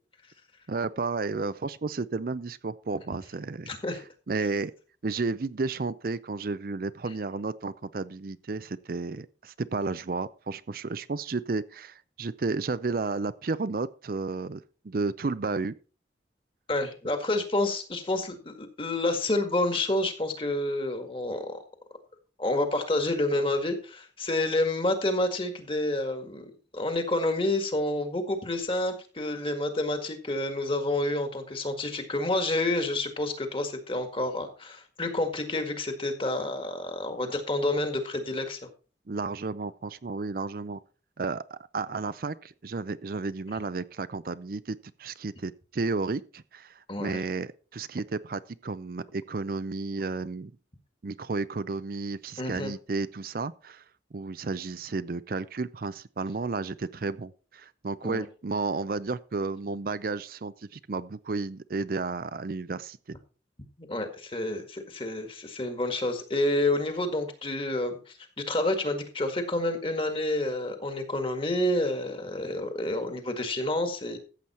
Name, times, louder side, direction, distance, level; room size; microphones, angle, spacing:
voice 1, 0.7-3.7 4.3-4.7 5.0-15.7 39.1-40.8 41.2-50.5 51.0-53.8 54.1-63.0, right 3 dB, 50° right, 0.5 m, -32 dB
voice 2, 3.7-4.0 16.7-21.6 22.4-38.6 46.9-47.2 52.4-52.7 58.0-58.2 63.8-74.2, left 1 dB, 30° left, 1.8 m, -29 dB
14.0 x 7.9 x 4.3 m
head